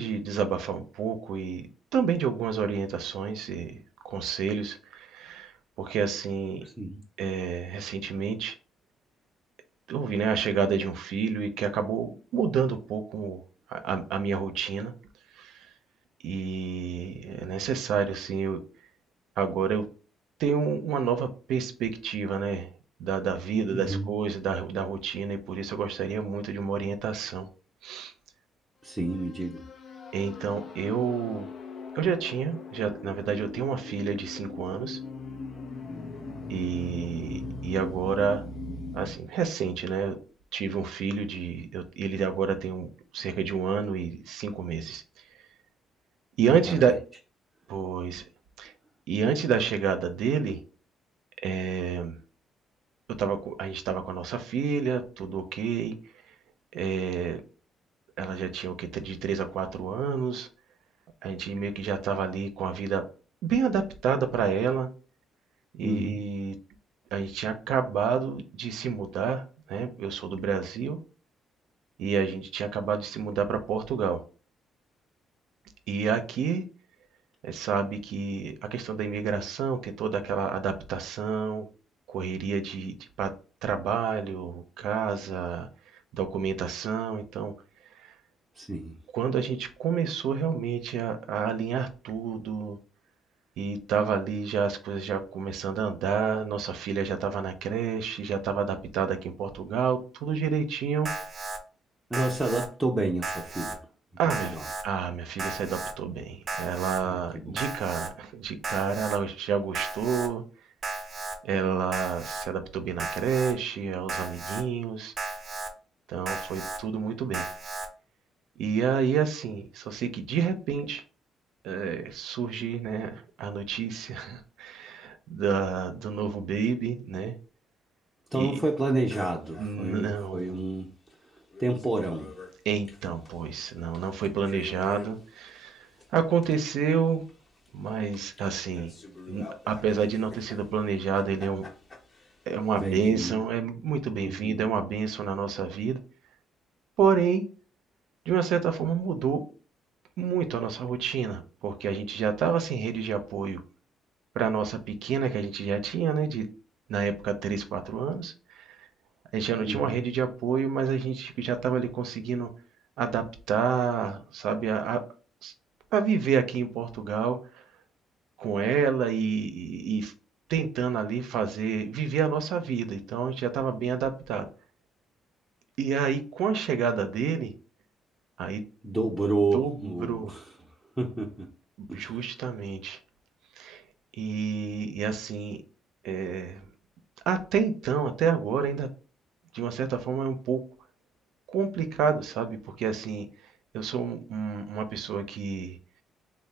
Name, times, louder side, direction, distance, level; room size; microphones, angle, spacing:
voice 1, 0.0-5.5 5.8-6.7 7.2-8.6 9.9-13.4 13.7-14.9 15.4-15.7 16.2-18.6 19.4-19.9 20.4-22.7 23.0-27.5 27.8-28.1 30.1-31.5 31.9-35.0 36.5-38.4 38.9-40.2 40.5-45.0 46.4-46.9 47.7-48.2 48.6-48.7 49.1-50.6 51.4-52.2 53.1-55.9 56.7-57.4 58.2-60.5 61.2-63.0 63.4-64.9 65.7-66.5 67.1-71.0 72.0-74.2 75.9-76.6 77.4-81.7 82.1-83.3 83.6-85.7 86.1-87.5 88.0-88.1 89.1-92.8 93.6-101.1 104.2-104.5 104.8-110.4 111.4-115.1 116.1-117.5 118.6-121.0 121.6-127.4 128.4-128.6 129.6-130.6 132.7-137.2 137.7-138.9 139.3-141.7 142.5-146.0 147.0-147.4 148.3-149.4 150.2-153.6 154.4-156.5 156.9-158.9 159.3-162.5 163.0-165.0 165.4-165.5 165.9-167.4 168.4-170.1 170.5-174.5 175.8-177.5 178.4-178.6 179.5-179.7 180.0-180.3 181.8-183.0 183.6-183.8 184.2-185.6 186.0-186.7 187.3-188.9 189.5-190.6 191.5-193.3 193.7-195.8, right 6 dB, 85° right, 0.5 m, -29 dB
voice 2, 6.6-7.0 23.7-24.1 28.8-29.7 46.5-47.0 65.8-66.2 88.5-89.0 102.1-103.9 104.2-104.7 107.0-107.6 128.3-132.3 142.8-143.4 144.2-144.7 159.6-160.0 178.8-181.5 181.9-182.2, right 2 dB, 10° right, 0.6 m, -30 dB
sound 1, 28.8-39.1, left 3 dB, 55° left, 0.6 m, -40 dB
Alarm, 101.0-101.6 102.1-102.7 103.2-103.8 104.3-104.8 105.4-105.9 106.5-107.0 107.6-108.1 108.6-109.2 109.7-110.3 110.8-111.4 111.9-112.5 113.0-113.5 114.1-114.6 115.2-115.7 116.3-116.8 117.3-117.9, right 3 dB, 50° right, 0.7 m, -35 dB
sound 2, 128.6-128.8 129.1-130.7 131.1-131.2 131.4-143.2, left 3 dB, 40° left, 1.0 m, -48 dB
3.2 x 2.1 x 4.1 m
cardioid pair, 80°, 0 cm